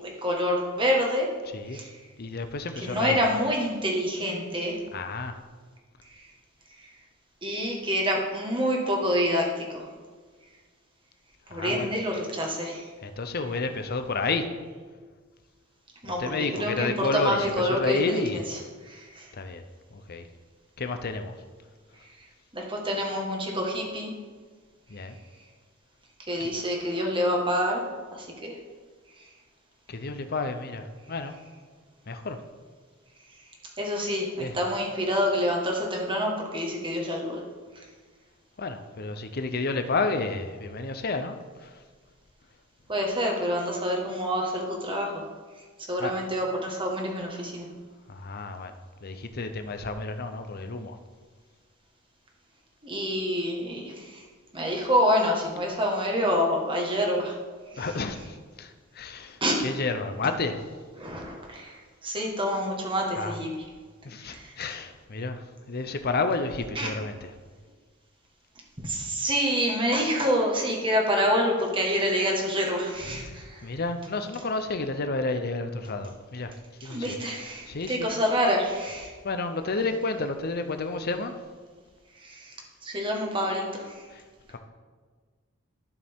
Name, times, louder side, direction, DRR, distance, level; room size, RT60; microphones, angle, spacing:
voice 1, 0.0-1.3 1.7-1.9 2.8-4.8 7.4-9.8 11.5-12.8 16.0-18.6 18.9-19.3 22.5-24.1 26.3-27.8 28.1-28.6 33.8-37.4 42.9-45.1 45.9-47.7 52.8-54.2 54.5-57.4 57.7-57.9 59.4-59.6 61.0-63.5 64.3-64.7 66.7-66.9 68.8-73.6 76.8-79.1 82.2-82.5 82.8-83.9, equal, 25° right, 0 dB, 1.6 m, -27 dB
voice 2, 1.4-1.8 2.2-3.5 4.9-5.4 11.5-12.0 13.0-14.5 16.0-18.5 19.4-19.6 20.1-20.3 20.8-21.3 24.9-25.2 26.4-26.5 29.9-31.3 32.1-32.4 34.4-34.6 38.6-41.4 46.0-46.1 48.1-48.7 49.0-51.0 57.8-58.7 59.0-60.6 63.1-63.4 64.0-67.3 73.2-76.5 76.8-78.1 79.2-81.3 84.1-84.2, left 3 dB, 50° left, 8 dB, 0.7 m, -31 dB
12.0 x 6.8 x 3.6 m, 1.5 s
head